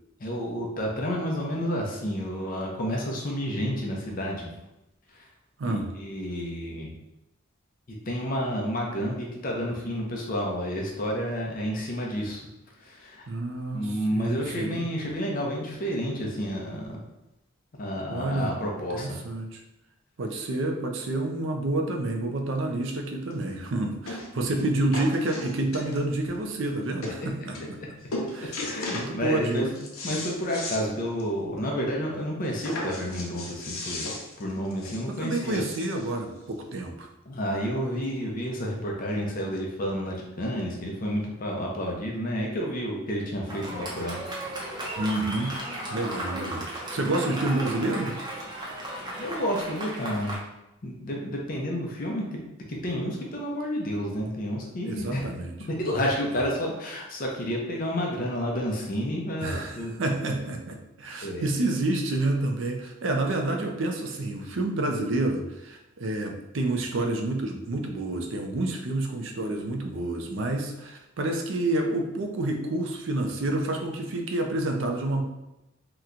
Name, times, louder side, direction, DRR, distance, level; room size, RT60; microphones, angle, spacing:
voice 1, 0.2-4.6 5.1-5.3 5.6-6.9 8.1-12.4 12.8-13.3 13.7-17.0 17.8-19.2 28.6-29.7 30.0-34.1 34.4-35.6 37.3-44.2 44.5-45.0 49.2-50.4 50.8-52.4 52.7-55.3 55.8-59.9 61.2-61.5, equal, 40° left, -1 dB, 0.6 m, -30 dB
voice 2, 5.6-5.9 13.3-14.8 18.1-18.5 18.9-19.6 20.2-27.8 28.3-28.6 28.9-29.6 35.1-37.1 45.0-45.6 45.9-48.2 54.8-55.6 59.4-75.2, right 2 dB, 65° right, 3 dB, 0.5 m, -29 dB
sound 1, 23.3-23.4 24.1-24.3 24.6-26.2 26.7-26.8 27.0-27.2 27.5-27.9 28.1-29.1 29.5-30.8 31.2-31.3 31.6-31.7 32.6-36.1 36.9-37.0, left 2 dB, 85° left, 0.7 m, -36 dB
Fireworks, 43.5-50.4, right 1 dB, 20° right, 0.6 m, -35 dB
2.9 x 2.2 x 3.7 m, 0.93 s
head